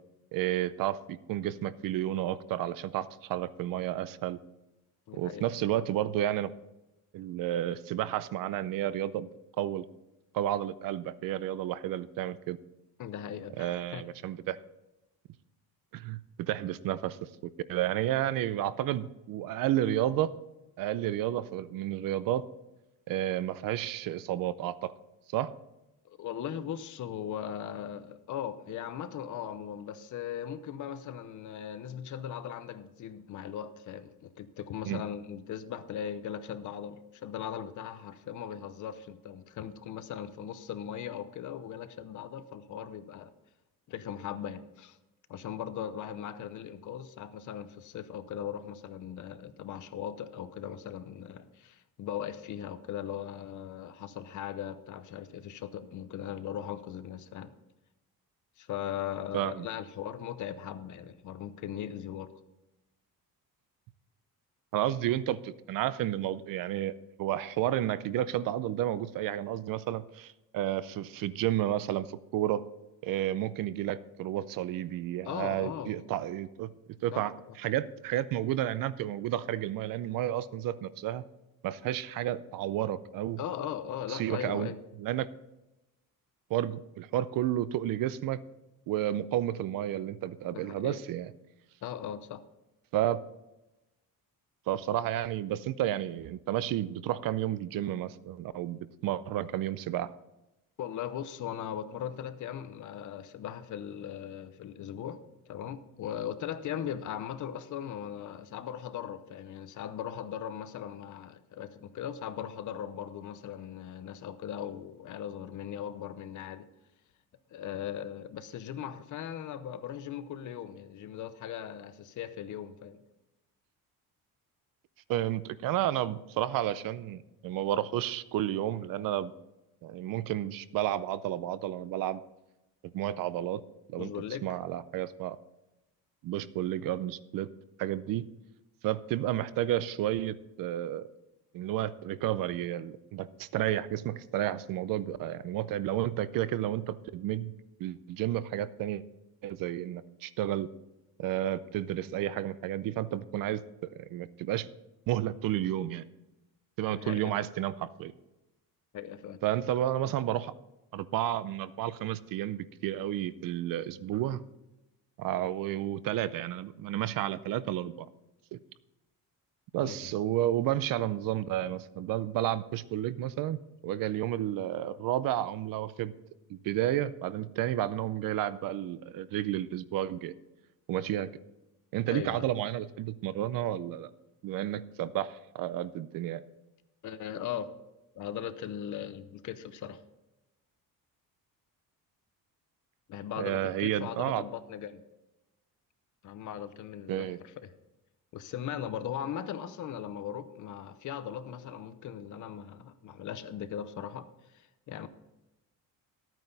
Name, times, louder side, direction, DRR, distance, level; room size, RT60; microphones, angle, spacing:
voice 1, 0.3-4.4 5.1-6.5 7.1-9.3 9.6-9.8 10.3-12.6 13.6-14.6 15.9-20.3 20.8-22.5 23.1-24.9 25.3-25.5 34.9-35.0 59.3-59.7 64.7-66.9 67.2-72.6 73.0-76.7 77.0-81.2 81.6-83.4 84.1-84.7 85.0-85.3 86.5-88.4 88.9-91.3 92.9-93.2 94.7-100.1 125.1-129.3 129.8-132.2 132.9-133.6 133.9-134.1 134.4-135.4 136.2-137.5 137.8-138.3 138.8-141.1 141.5-147.5 147.8-149.0 149.4-150.7 151.2-153.6 154.0-154.7 155.1-156.1 156.8-158.1 159.4-160.5 160.9-164.4 165.2-168.1 168.5-168.6 169.7-176.1 176.5-180.3 180.9-181.3 181.9-184.1 184.4-186.4 193.4-194.4 197.1-197.4, right 13 dB, 70° right, 17 dB, 0.6 m, -31 dB
voice 2, 5.1-5.4 13.0-14.0 26.0-43.3 43.9-45.0 45.3-57.5 58.6-62.3 75.2-75.9 77.1-77.2 83.4-84.8 90.5-91.0 91.8-92.4 100.8-116.7 117.5-123.0 134.0-134.6 156.9-157.3 158.9-159.4 165.3-165.5 169.8-170.1 182.1-182.4 187.0-187.7 188.2-190.0 193.1-195.0 196.2-197.7 198.3-204.3 204.5-205.1, left 9 dB, 55° left, 12 dB, 0.8 m, -39 dB
13.0 x 9.1 x 4.0 m, 0.97 s
cardioid pair, 150°, 36 cm